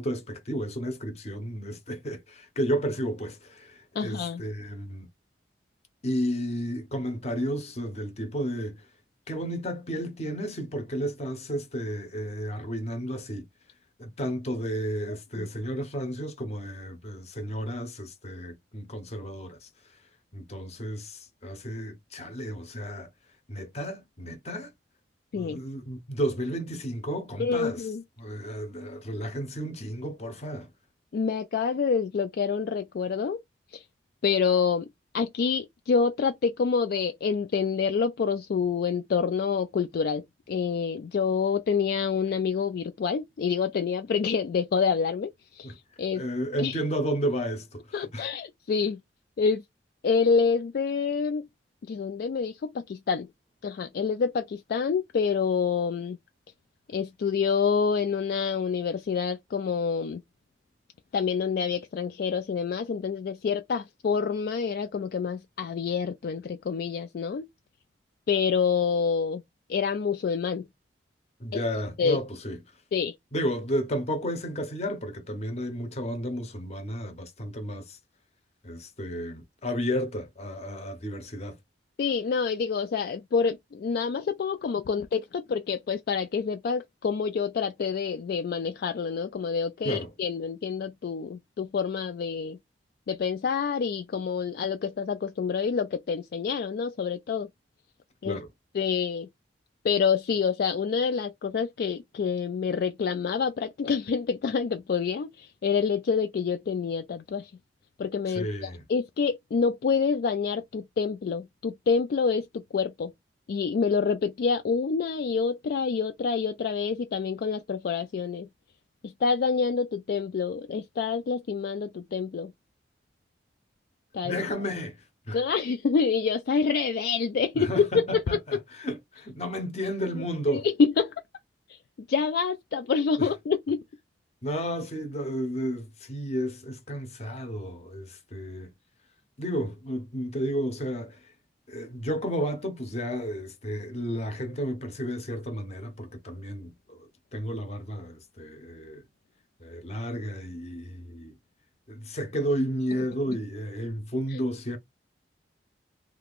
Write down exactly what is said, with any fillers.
despectivo, es una descripción este, que yo percibo, pues. Este, y comentarios del tipo de, qué bonita piel tienes y por qué le estás este, eh, arruinando así. Tanto de este, señores rancios como de, de señoras este, conservadoras. Entonces, hace chale, o sea, neta, neta. Sí. dos mil veinticinco, compas, uh-huh. relájense un chingo, porfa. Me acabas de desbloquear un recuerdo, pero aquí yo traté como de entenderlo por su entorno cultural. Eh, yo tenía un amigo virtual, y digo tenía porque dejó de hablarme. Eh, eh, entiendo a dónde va esto. Sí, es, él es de... ¿De dónde me dijo? Pakistán. Ajá, él es de Pakistán, pero um, estudió en una universidad como también donde había extranjeros y demás, entonces de cierta forma era como que más abierto, entre comillas, ¿no? Pero era musulmán. Ya, Entonces, no, pues sí. sí, Digo, de- tampoco es encasillar, porque también hay mucha banda musulmana bastante más este, abierta a, a- a diversidad. sí, no, y digo, o sea, por nada más lo pongo como contexto porque pues para que sepas cómo yo traté de, de manejarlo, ¿no? Como de, ok, Claro. entiendo, entiendo tu, tu forma de, de pensar y como a lo que estás acostumbrado y lo que te enseñaron, ¿no? Sobre todo. Claro. Este, pero sí, o sea, una de las cosas que, que me reclamaba prácticamente cada que podía era el hecho de que yo tenía tatuajes. Porque me decía, Sí, es que no puedes dañar tu templo, tu templo es tu cuerpo. Y me lo repetía una y otra y otra y otra vez y también con las perforaciones. Estás dañando tu templo, estás lastimando tu templo. Tal. déjame. Y yo soy rebelde. No me entiende el mundo. Ya basta, por favor. No, sí, no, de- sí, es, es cansado. Este, digo, te digo, o sea, eh, yo como vato, pues ya, este, la gente me percibe de cierta manera porque también uh, tengo la barba, este, eh, eh, larga y sé que doy miedo y eh, infundo cierta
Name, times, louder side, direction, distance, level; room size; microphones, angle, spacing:
voice 1, 0.0-5.1 6.0-8.8 9.3-13.5 14.0-19.7 20.3-23.1 23.5-24.7 25.3-27.8 28.2-30.7 45.6-45.8 46.1-48.3 71.4-72.6 73.3-78.0 78.6-81.6 89.8-90.1 98.2-98.5 108.3-108.8 124.2-124.9 125.3-125.4 127.5-130.7 133.2-133.3 134.4-138.7 139.4-141.2 141.7-147.1 147.3-149.0 149.6-151.3 151.9-154.8, equal, 40° left, 0.8 m, -32 dB
voice 2, 4.0-4.4 15.4-15.5 25.3-25.6 27.4-28.0 31.1-33.4 33.7-33.8 34.2-34.9 35.1-45.7 46.0-46.2 46.6-46.8 47.9-49.0 49.4-49.6 50.0-51.4 51.9-53.3 53.6-56.2 56.9-60.2 61.1-67.5 68.3-69.4 69.7-70.7 71.5-71.7 72.0-72.2 72.9-73.1 82.0-92.6 93.1-97.5 98.2-98.4 98.7-99.3 99.8-107.5 108.0-113.1 113.5-118.5 119.0-122.5 124.1-124.4 125.3-128.6 130.1-131.1 131.7-131.8 132.1-133.8 153.3-153.4 154.3-154.4, left 5 dB, 60° left, 0.3 m, -27 dB
2.8 x 2.4 x 3.5 m
head